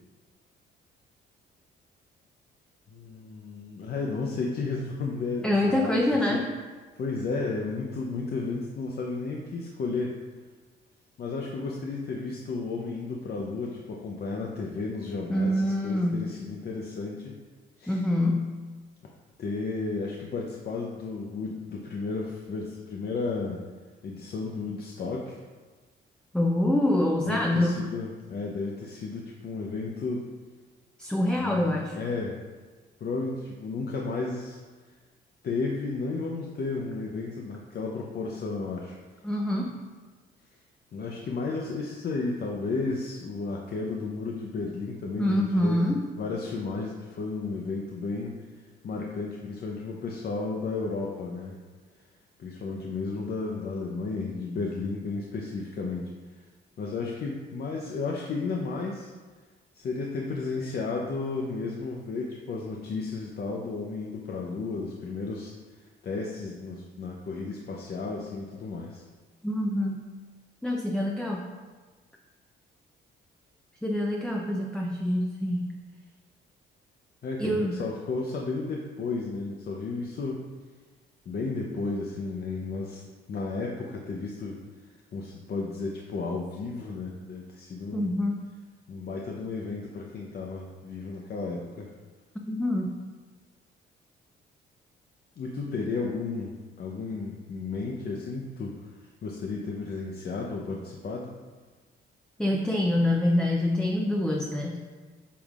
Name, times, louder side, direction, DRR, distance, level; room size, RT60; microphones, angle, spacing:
voice 1, 2.9-6.5 6.9-10.2 11.2-17.4 17.8-18.0 19.4-23.6 24.0-25.4 27.2-30.3 31.4-32.3 33.0-34.6 35.4-39.0 40.9-45.9 46.2-48.4 48.8-51.6 52.4-56.4 56.8-59.1 59.7-65.5 66.0-69.0 77.2-80.4 81.3-83.0 83.3-84.6 85.1-88.1 88.9-91.9 95.4-101.3, left 3 dB, 50° left, -1 dB, 0.7 m, -33 dB
voice 2, 5.4-6.5 15.3-16.2 17.9-18.5 26.3-27.9 31.0-32.0 39.2-39.7 45.2-46.0 69.4-70.1 70.6-71.5 73.8-75.8 77.4-77.8 87.9-88.5 92.4-93.0 102.4-104.8, left 1 dB, 5° left, 0 dB, 0.6 m, -26 dB
8.4 x 5.5 x 2.5 m, 1.4 s
cardioid pair, 90°, 20 cm